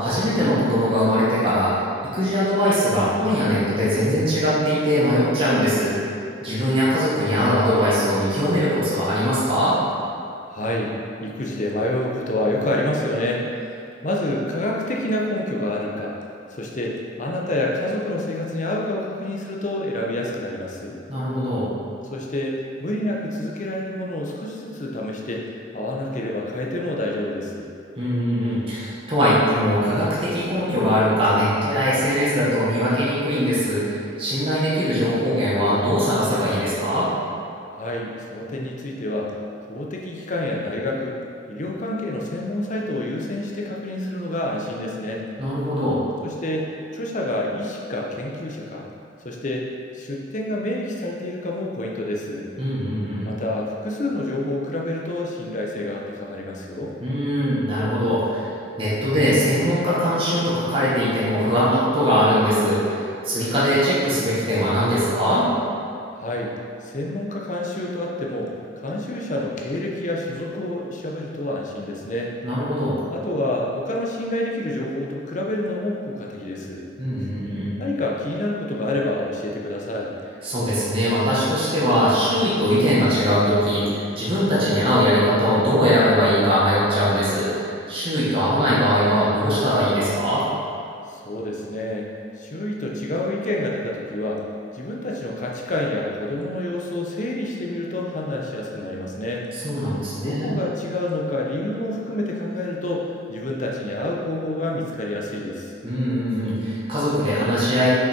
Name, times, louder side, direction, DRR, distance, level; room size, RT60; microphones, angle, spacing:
voice 1, 0.0-1.7 2.1-5.9 6.4-9.7 21.1-21.7 28.0-37.1 45.4-46.0 52.6-53.3 57.0-58.5 58.8-65.4 72.4-73.0 77.0-77.7 80.4-90.4 99.6-100.5 105.8-107.9, equal, 30° right, -9 dB, 1.7 m, -21 dB
voice 2, 10.5-10.9 11.2-16.2 16.5-21.0 22.0-27.7 37.7-39.3 39.7-41.2 41.5-45.3 46.2-48.8 49.2-49.6 49.9-52.5 53.2-56.9 66.1-66.5 66.8-72.3 73.1-76.9 77.8-80.1 91.1-92.1 92.4-94.4 94.7-99.4 100.2-105.7, left 1 dB, 40° left, -1 dB, 0.9 m, -28 dB
6.0 x 5.7 x 4.5 m, 2.6 s
head